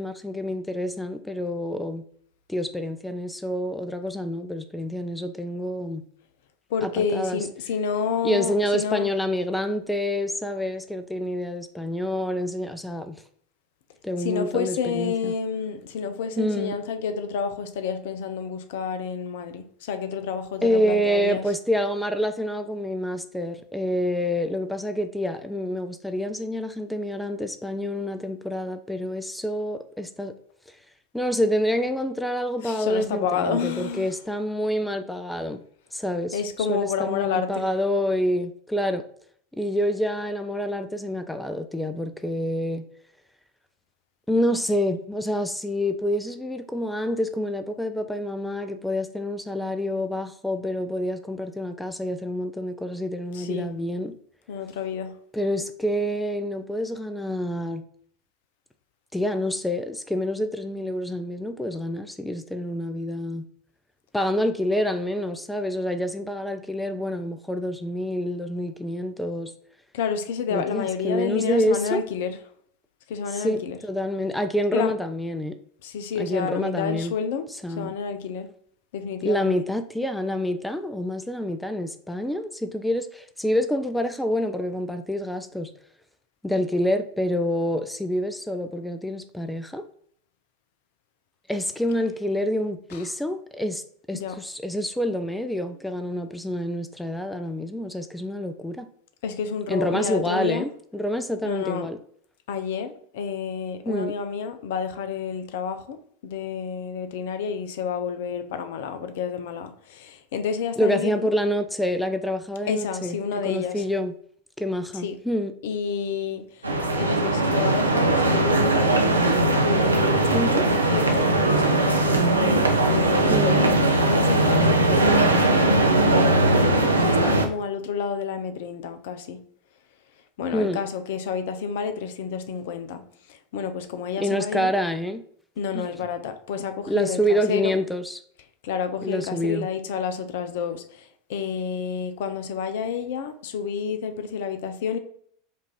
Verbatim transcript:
margen que me interesan, pero, tío, experiencia en eso, otra cosa no, pero experiencia en eso tengo a Porque patadas. si, si no... Yo he enseñado si español no, a migrantes, ¿sabes? Que no tienen ni idea de español, he enseñado, o sea, tengo un si no montón de experiencia. fuese, si no fuese Mm. enseñanza, ¿qué otro trabajo estarías pensando en buscar en Madrid? O sea, ¿qué otro trabajo te lo Eh, plantearías? pues tía, algo más relacionado con mi máster. Eh, lo que pasa que, tía, me gustaría enseñar a gente migrante español una temporada, pero eso está... No lo sé, tendría que encontrar algo pagado Eso no está pagado. decentemente, porque está muy mal pagado, ¿sabes? Es como Suele por estar amor muy al mal arte. pagado y, claro, y yo ya el amor al arte se me ha acabado, tía, porque... No sé, o sea, si pudieses vivir como antes, como en la época de papá y mamá, que podías tener un salario bajo, pero podías comprarte una casa y hacer un montón de cosas y tener una vida Sí, bien. en otra vida. Pero es que no puedes ganar, tía, no sé, es que menos de tres mil euros al mes no puedes ganar si quieres tener una vida pagando alquiler al menos, ¿sabes? O sea, ya sin pagar alquiler, bueno, a lo mejor dos mil, dos mil quinientos. Claro, es que se te Pero va, la tía, es que mayoría del menos dinero de se van en eso, alquiler. Es que se van en sí, alquiler. totalmente. Aquí en Roma Gran- también, ¿eh? Sí, sí, o Aquí en sea, la Roma mitad del también. sueldo O se sea, van en alquiler, la definitivamente. mitad, tía, la mitad o más de la mitad en España. Si tú quieres, si vives con tu pareja, bueno, porque compartís gastos de alquiler, pero si vives solo porque no tienes pareja, es que un alquiler de un piso es, es, Ya. tu- es el sueldo medio que gana una persona de nuestra edad ahora mismo. O sea, es que es una locura. Es que es un En robo. Roma es Mira, el otro igual, día, ¿eh? En Roma es no, exactamente no, igual. ayer eh, una Mm. amiga mía va a dejar el trabajo de, de veterinaria y se va a volver para Málaga, porque ella es de Málaga. Entonces ella está Lo que hacía diciendo, por la noche, la que trabajaba de esa, sí, noche, una que de conocí ellas. yo, qué maja. Sí. Mm. Y entonces lo va a dejar y se va a volver para allá. Está como al otro lado de la eme treinta, casi. Bueno, el Mm. caso que su habitación vale trescientos cincuenta. Bueno, pues como ella Y se no va es a ir, cara, ¿eh? no, no es barata. Pues ha La cogido has el subido a casero. quinientos. Claro, ha cogido La el has casero y subido. le ha dicho a las otras dos, eh, cuando se vaya ella, subid el precio de la habitación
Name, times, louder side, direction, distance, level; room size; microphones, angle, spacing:
voice 1, 0.0-2.0 2.5-6.0 6.8-7.4 8.2-13.2 14.0-15.3 16.4-16.8 20.6-30.3 31.1-35.6 35.9-39.0 39.6-42.9 44.3-54.1 55.3-57.8 59.1-63.5 64.1-69.5 70.5-72.0 73.3-75.6 76.1-77.1 77.6-77.9 79.2-85.7 86.4-89.8 91.5-93.8 94.1-98.9 99.7-102.0 103.8-104.2 110.8-114.1 114.6-115.5 120.3-120.7 123.3-123.6 130.5-130.8 134.2-135.2 135.7-135.9 136.9-138.2 139.0-139.7, equal, 5° left, 0.4 m, -27 dB
voice 2, 6.7-9.1 14.2-21.4 32.6-34.1 36.3-37.6 53.3-53.7 54.5-55.1 69.9-72.4 73.1-73.8 74.7-74.9 75.8-77.5 77.8-78.5 78.9-79.6 92.9-93.0 94.1-94.4 99.2-100.7 101.4-101.9 102.5-106.0 106.2-111.3 112.7-113.8 115.0-115.2 115.6-125.4 126.2-126.5 126.8-129.4 130.4-133.0 133.3-134.7 135.6-137.7 138.6-145.0, left 6 dB, 60° left, 0.5 m, -29 dB
sound 1, 116.6-127.5, right 2 dB, 85° right, 0.5 m, -20 dB
5.2 x 2.5 x 3.5 m
figure-of-eight pair, 80°, 0 cm